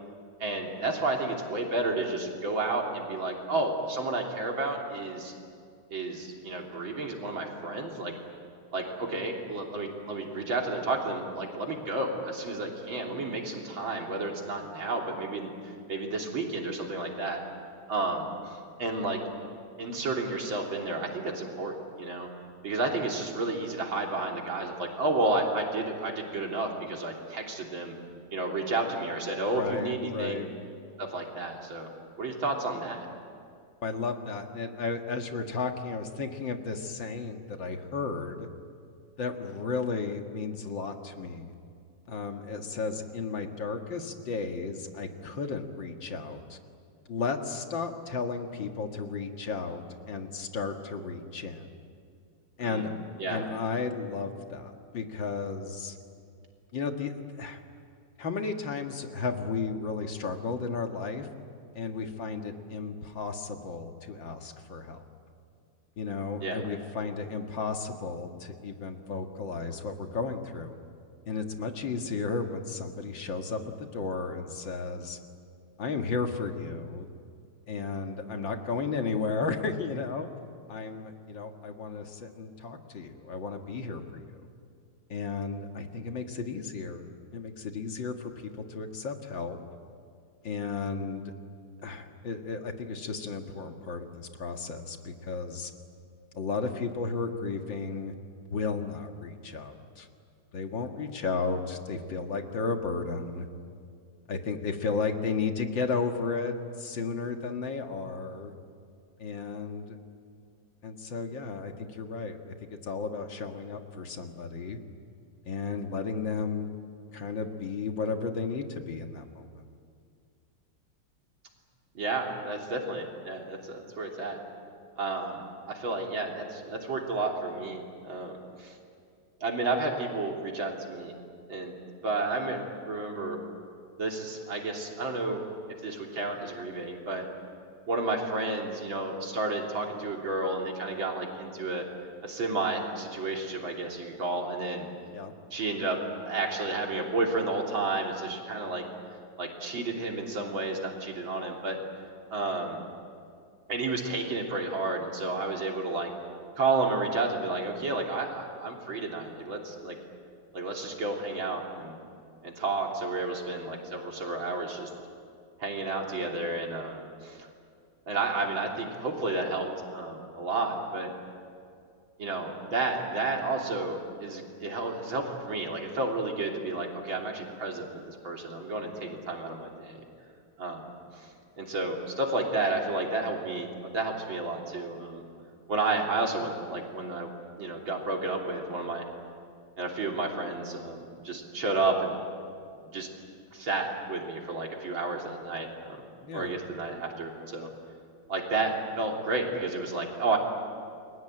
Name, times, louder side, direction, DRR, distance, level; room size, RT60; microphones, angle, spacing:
voice 1, 0.4-5.3 5.9-8.1 8.7-17.4 17.9-19.2 19.8-22.3 22.6-28.0 28.3-30.4 31.0-31.9 32.2-33.1 52.6-52.9 53.2-53.4 66.4-66.6 122.0-124.4 125.0-128.8 129.4-131.1 131.5-131.8 132.0-133.4 134.0-135.5 135.8-137.3 137.9-141.9 142.2-144.9 145.5-146.0 146.2-148.8 149.4-151.8 152.3-152.8 153.7-156.1 156.6-160.0 160.5-162.0 162.4-164.9 165.6-167.5 168.1-171.1 172.2-180.0 180.6-181.3 181.6-185.2 185.7-187.3 187.6-189.0 189.8-192.2 192.8-193.1 193.5-196.0 196.3-197.7 198.3-200.4, right 2 dB, 85° right, 1 dB, 4.0 m, -31 dB
voice 2, 29.5-30.5 33.8-38.5 39.2-41.5 42.1-46.6 47.1-51.7 52.6-52.9 53.3-56.0 56.7-57.6 58.2-61.3 61.8-65.0 66.0-70.8 71.3-75.2 75.8-77.1 77.7-80.3 80.7-84.3 85.1-87.1 87.3-89.6 90.4-91.2 91.8-95.7 96.3-98.1 98.5-100.1 100.5-103.5 104.3-108.5 109.2-110.0 110.8-114.8 115.5-116.7 117.1-119.6 145.1-145.3 196.2-196.6, left 4 dB, 75° left, 5 dB, 2.5 m, -34 dB
29.5 x 22.0 x 9.1 m, 2.3 s
omnidirectional pair, 2.1 m